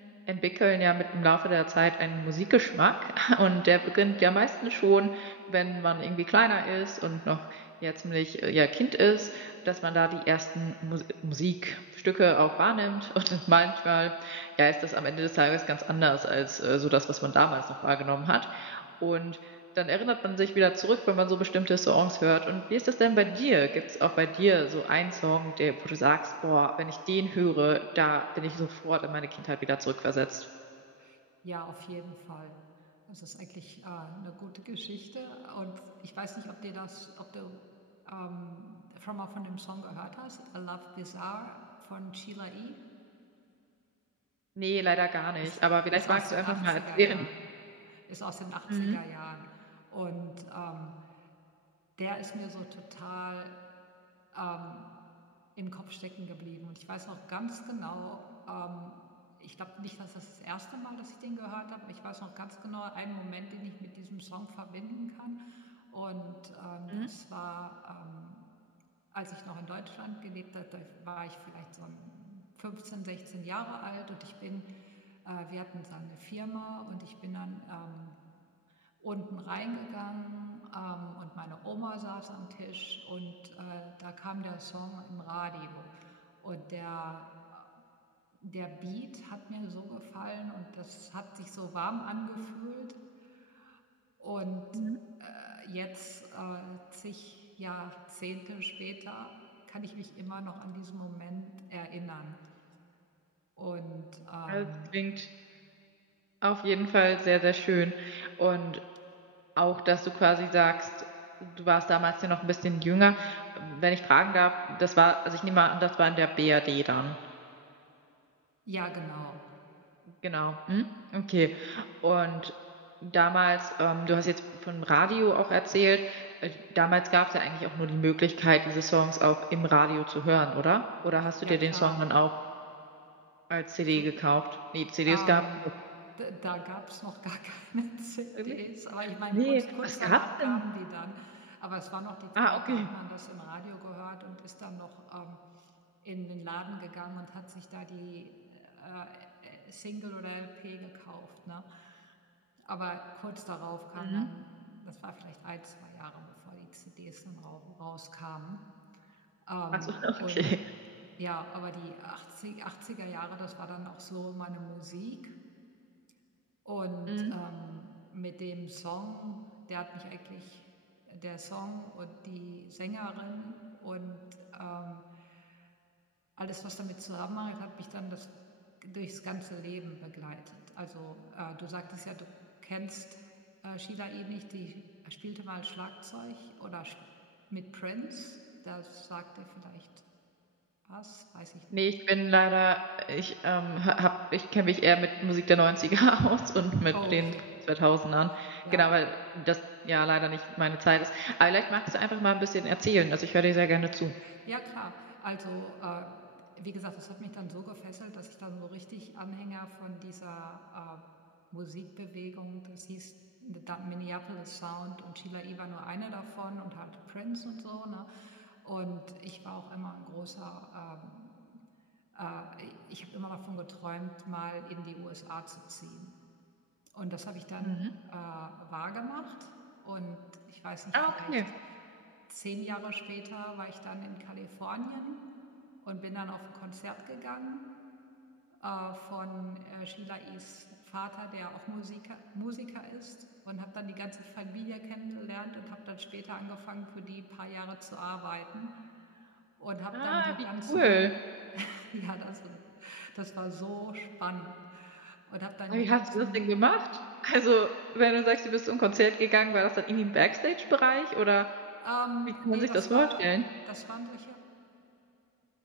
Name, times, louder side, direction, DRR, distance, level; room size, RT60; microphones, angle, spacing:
voice 1, 0.3-30.5 44.6-47.2 48.7-49.0 66.9-67.1 94.8-95.0 104.5-104.7 104.9-105.3 106.4-108.8 109.6-110.9 111.4-117.1 120.2-120.8 121.1-122.5 123.0-124.3 124.6-132.3 133.5-134.4 134.7-135.4 139.3-140.6 142.4-142.9 154.0-154.3 159.9-160.6 167.1-167.3 191.7-192.8 193.1-197.3 197.7-199.6 199.8-204.1 227.6-227.9 230.9-231.5 250.0-250.3 250.7-251.1 255.7-256.8 257.2-257.7 257.9-261.4 262.5-263.4, right 4 dB, 35° right, 10 dB, 0.6 m, -26 dB
voice 2, 31.0-32.6 33.1-35.7 36.0-37.6 38.0-42.8 45.4-45.6 45.9-47.5 47.8-51.3 52.0-53.6 54.3-54.9 55.6-59.0 59.4-68.5 69.1-78.1 78.8-87.7 88.4-93.8 94.2-94.6 95.2-99.3 99.7-102.3 103.6-105.0 118.7-119.4 131.4-132.0 133.9-134.1 135.1-135.6 136.2-145.7 146.0-152.1 152.6-158.6 158.9-160.5 161.2-165.3 166.6-169.4 169.7-170.6 171.1-174.2 174.5-175.7 176.4-178.3 178.8-182.3 182.6-183.3 183.6-187.0 187.5-188.4 188.6-189.9 190.9-191.8 196.9-197.4 198.6-198.9 204.2-206.2 206.6-211.0 211.5-213.1 213.4-221.6 222.1-226.1 226.9-229.5 229.8-230.2 230.5-231.8 232.3-235.2 235.8-237.6 238.6-243.1 243.4-251.0 251.5-256.5 261.8-263.3 263.7-264.4, right 3 dB, 60° right, 7 dB, 1.6 m, -42 dB
26.0 x 25.0 x 5.2 m, 2.7 s
wide cardioid pair, 50°, 34 cm